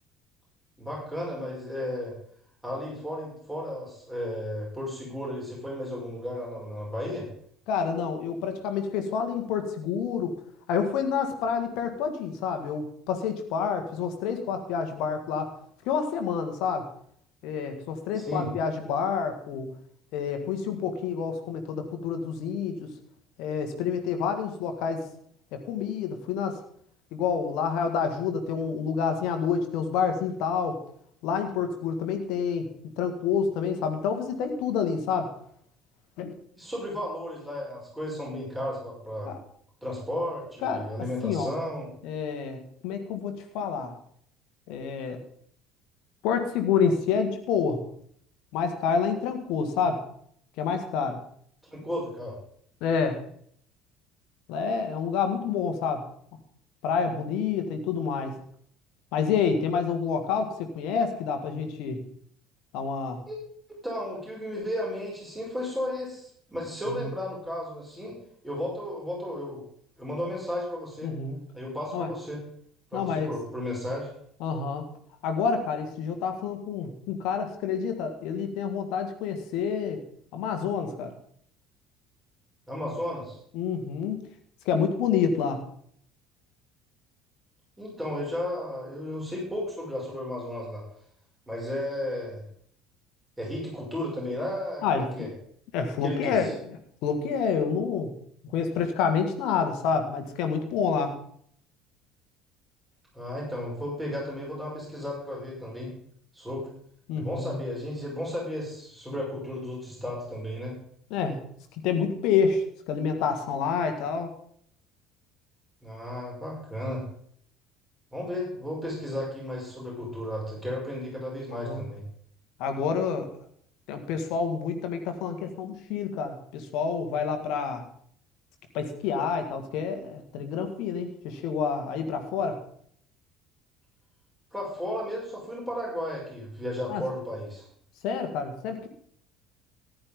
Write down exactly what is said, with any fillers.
Bacana, mas é, ali fora, fora é, Porto Seguro, você foi em mais algum lugar lá na, na Bahia? Cara, não, eu praticamente fiquei só ali em Porto Seguro. Aí eu fui nas praias ali perto todinho, sabe? Eu passei de barco, fiz umas três, quatro viagens de barco lá. Fiquei uma semana, sabe? É, fiz umas três, quatro Sim. viagens de barco. É, conheci um pouquinho, igual você comentou, da cultura dos índios. É, experimentei vários locais, é, comida. Fui nas, igual lá Arraial da Ajuda, tem um lugarzinho à noite, tem uns barzinhos e tal. Lá em Porto Seguro também tem, em Trancoso também, sabe? Então eu visitei tudo ali, sabe? E sobre valores lá, as coisas são bem caras para transporte, Cara, assim, ó, alimentação. é, como é que eu vou te falar? É, Porto Seguro em si é de boa, mais caro é lá em Trancoso, sabe? Que é mais caro. Tranquilo, cara. É, lá é, é um lugar muito bom, sabe? Praia bonita e tudo mais. Mas e aí, tem mais algum local que você conhece que dá pra gente dar uma. Então, o que me veio à mente, sim, foi só esse. Mas se eu lembrar no caso assim, eu volto, eu volto, eu, eu mando uma mensagem para você. Uhum. Aí eu passo Não, para mas, você, pra não, você mas. por, por mensagem. Aham. Agora, cara, esse dia eu tava falando com com um cara, você acredita? Ele tem a vontade de conhecer Amazonas, cara. Amazonas? Uhum. Diz que é muito bonito lá. Então, eu já, eu, eu sei pouco sobre, a- sobre o Amazonas lá. Mas é, é rico em cultura também lá? Ah, Como é que ele, é? é, O que falou ele que disse? é. Falou que é. Eu não conheço praticamente nada, sabe? Mas diz que é muito bom lá. Ah, então, eu vou pegar também, vou dar uma pesquisada para ver também sobre. É bom Uhum. saber, a gente, é bom saber sobre a cultura dos outros estados também, né? É, diz que tem muito peixe, diz que a alimentação lá e tal. Ah, bacana. Vamos ver, vou pesquisar aqui mais sobre a cultura. Eu quero aprender cada vez mais Ó, também. Agora, tem um pessoal muito também que tá falando a questão do Chile, cara. O pessoal vai lá pra, pra esquiar e tal. Diz que é trem granfino, hein? Já chegou a, a ir pra fora? Pra fora mesmo, só fui no Paraguai aqui, viajar Ah, fora do país. sério, cara? Sério que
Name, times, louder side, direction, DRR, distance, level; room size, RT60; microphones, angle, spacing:
voice 1, 0.8-2.1 2.6-7.3 18.2-18.5 36.6-39.3 39.8-41.9 51.6-52.4 63.3-63.4 63.7-68.2 68.4-69.6 70.0-71.1 71.5-72.4 72.9-74.1 82.7-83.4 87.8-90.8 91.5-92.4 93.4-95.3 96.0-96.5 103.1-105.9 106.3-106.7 107.1-110.7 115.8-117.0 118.1-122.0 134.5-137.6, left 1 dB, 10° right, -4 dB, 6.1 m, -34 dB
voice 2, 7.7-10.3 10.7-15.5 15.9-16.9 17.4-19.7 20.1-22.9 23.4-25.0 25.5-26.6 27.1-30.8 31.2-32.7 33.0-35.4 36.2-36.4 39.3-39.4 40.6-40.9 41.2-41.5 42.0-43.9 44.7-45.2 46.2-47.8 48.5-50.0 50.6-51.2 52.8-53.2 54.5-56.1 56.8-58.4 59.1-62.0 62.7-63.2 66.9-67.1 71.0-71.4 71.9-72.1 72.9-73.3 74.4-74.9 75.2-80.0 80.3-81.2 83.5-84.2 84.7-85.6 94.8-95.1 95.7-96.6 97.0-98.1 98.5-101.2 107.1-107.6 111.1-111.4 111.8-114.3 121.5-121.8 122.6-123.3 123.9-127.8 128.7-132.6 136.9-137.0 138.0-138.9, left 6 dB, 55° left, 6 dB, 1.9 m, -28 dB
14.5 x 11.0 x 3.8 m, 0.63 s
figure-of-eight pair, 60°, 0 cm